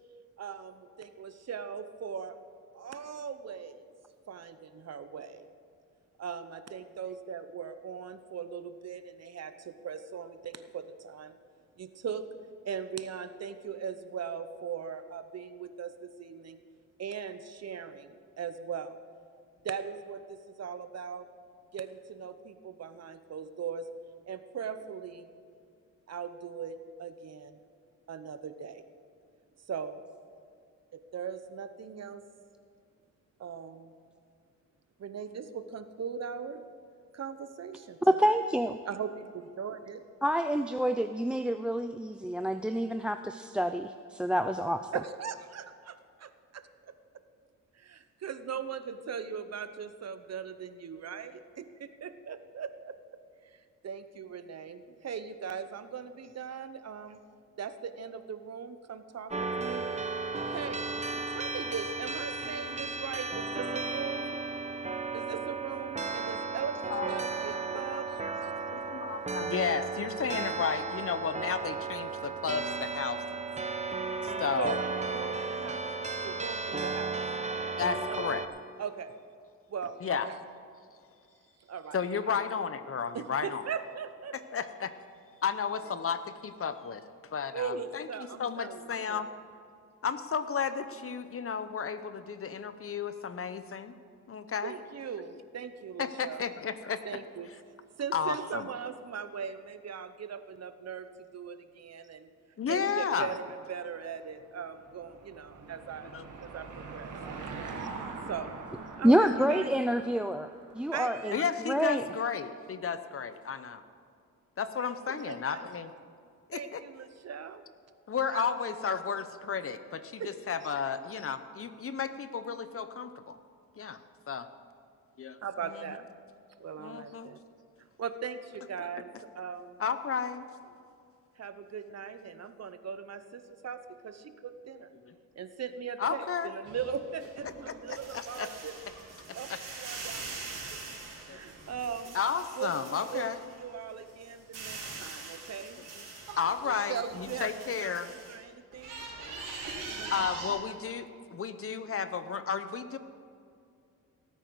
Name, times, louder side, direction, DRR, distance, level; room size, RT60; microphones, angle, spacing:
voice 1, 0.4-2.3 2.7-3.8 4.3-5.5 6.2-11.4 11.8-12.3 12.6-16.6 17.0-19.0 19.6-21.3 21.7-23.9 24.3-25.3 26.1-27.6 28.1-28.8 29.7-30.0 30.9-32.2 33.4-34.0 35.0-36.6 37.1-38.0 38.8-40.0 44.9-46.9 47.7-52.9 53.4-57.2 57.6-59.8 60.5-64.4 65.1-68.5 74.6-77.2 77.8-78.2 78.8-79.1 79.7-80.4 81.7-82.0 83.1-84.6 85.8-86.0 87.5-89.2 94.6-96.5 97.0-97.5 98.0-101.1 101.3-102.3 102.7-106.1 106.4-107.1 107.6-107.9 108.3-108.6 108.9-109.7 110.9-111.5 114.8-115.7 116.5-117.6 118.3-119.2 120.2-120.3 125.4-126.0 126.6-127.4 128.0-129.8 131.4-134.9 135.4-138.8 139.3-139.5 139.8-141.0 141.3-142.2 142.5-142.7 143.1-145.9 146.6-147.5 147.8-149.1 149.8-150.3, right 7 dB, 55° right, 11 dB, 0.8 m, -39 dB
voice 2, 38.1-38.8 40.2-44.9 109.0-111.4 111.6-112.0, equal, 5° right, 9 dB, 0.4 m, -27 dB
sound 1, 59.3-78.5, right 4 dB, 20° right, 0.9 m, -35 dB
voice 3, 67.9-68.3 68.7-73.4 74.2-74.8 77.8-78.4 80.0-80.3 81.9-83.6 84.5-84.9 85.4-87.0 87.3-89.3 90.0-93.9 94.3-94.7 96.0-97.0 98.1-98.7 102.6-103.3 106.1-106.3 111.3-113.8 114.6-115.9 116.5-116.8 118.1-123.4 123.8-124.0 124.3-124.5 125.2-125.4 125.7-125.8 126.8-127.3 129.8-130.4 135.0-135.1 136.0-136.5 137.9-138.5 139.3-139.6 141.3-141.4 142.1-143.4 145.0-145.1 146.4-148.1 150.1-153.0, left 6 dB, 45° left, 12 dB, 0.8 m, -33 dB
Car passing by / Engine, 104.3-111.2, right 4 dB, 75° right, 1.7 m, -43 dB
sound 2, 136.7-143.6 144.0-148.4 148.7-150.5, right 3 dB, 90° right, 3.4 m, -43 dB
18.0 x 9.0 x 4.7 m, 2.3 s
cardioid pair, 75°, 31 cm